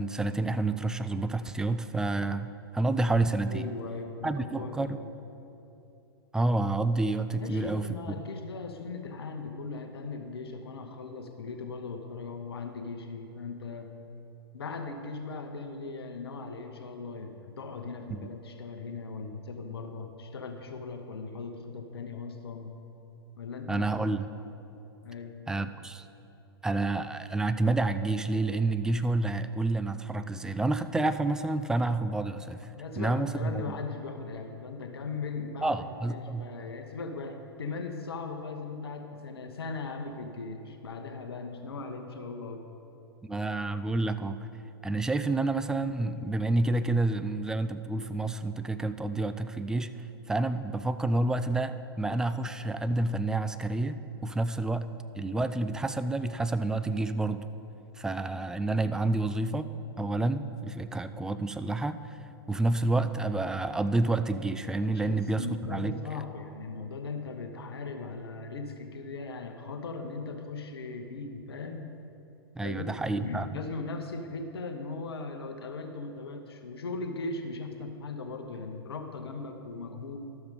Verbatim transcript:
سنتين احنا بنترشح ضباط احتياط، فهنقضي حوالي سنتين. ايوه ايوه. قاعد بيفكر. اه هقضي وقت كبير ماشي، قوي في بس ما الجيش. الجيش ده سنة الحياة عند كله يعني. انت عندك جيشك وانا هخلص كليتي برضه واتخرج اهو وعندي جيشي. فانت بعد الجيش بقى هتعمل ايه يعني؟ ناوي على ايه ان شاء الله يعني؟ هتقعد هنا في البلد تشتغل هنا، ولا تسافر بره تشتغل في شغلك، ولا حاطط خطط تانية اصلا، ولا انت انا ايه؟ هقول لك. ايوه. آه، بص، انا انا اعتمادي على الجيش ليه؟ لان الجيش هو اللي هيقول لي انا هتحرك ازاي. لو انا خدت اعفاء مثلا فانا هاخد بعضي واسافر، يا سيبك انما من مثلا الكلام ده، لو- محدش بياخد اعفاء، فانت كمل بعد اه الجيش بالظبط. ما يعني. سيبك بقى احتمال الصعب خالص ان انت قعدت سنة سنة يا عم في الجيش، بعدها بقى مش ناوي عليه ان شاء الله. ما انا بقول لك اهو. انا شايف ان انا مثلا بما اني كده كده زي زي ما انت بتقول في مصر انت كده كده بتقضي وقتك في الجيش، فانا بفكر ان هو الوقت ده ما انا اخش اقدم فنية عسكرية، وفي نفس الوقت الوقت اللي بيتحسب ده بيتحسب من وقت الجيش برضه. فان انا يبقى عندي وظيفة اولا في كقوات مسلحة، وفي نفس الوقت ابقى قضيت وقت الجيش، فاهمني؟ لان بس بيسقط من بس عليك. صعب يعني الموضوع ده، انت بتحارب على ريسك كده يعني، خطر ان انت تخش فيه، فاهم؟ ايوه ده فلازم حقيقي فعلا. ازنق نفسي في حتة ان هو لو اتقبلت وما اتقبلتش. وشغل الجيش مش احسن حاجة برضو يعني، رابطة جنبك ومجهود.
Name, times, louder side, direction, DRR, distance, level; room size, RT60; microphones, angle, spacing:
voice 1, 0.0-3.7 4.2-5.0 6.3-7.9 18.1-18.2 23.7-24.3 25.5-26.1 26.6-33.8 35.6-36.5 43.2-44.5 44.8-49.9 50.3-54.9 55.2-57.5 57.9-59.7 60.0-62.2 62.5-66.2 72.5-73.6, right 2 dB, 5° right, 11 dB, 0.3 m, -29 dB
voice 2, 3.5-5.1 7.4-13.9 14.5-22.7 23.4-23.9 25.0-25.3 32.7-42.6 64.8-71.9 72.6-80.2, left 4 dB, 75° left, 5 dB, 1.0 m, -38 dB
12.0 x 7.0 x 5.2 m, 2.9 s
figure-of-eight pair, 105°, 13 cm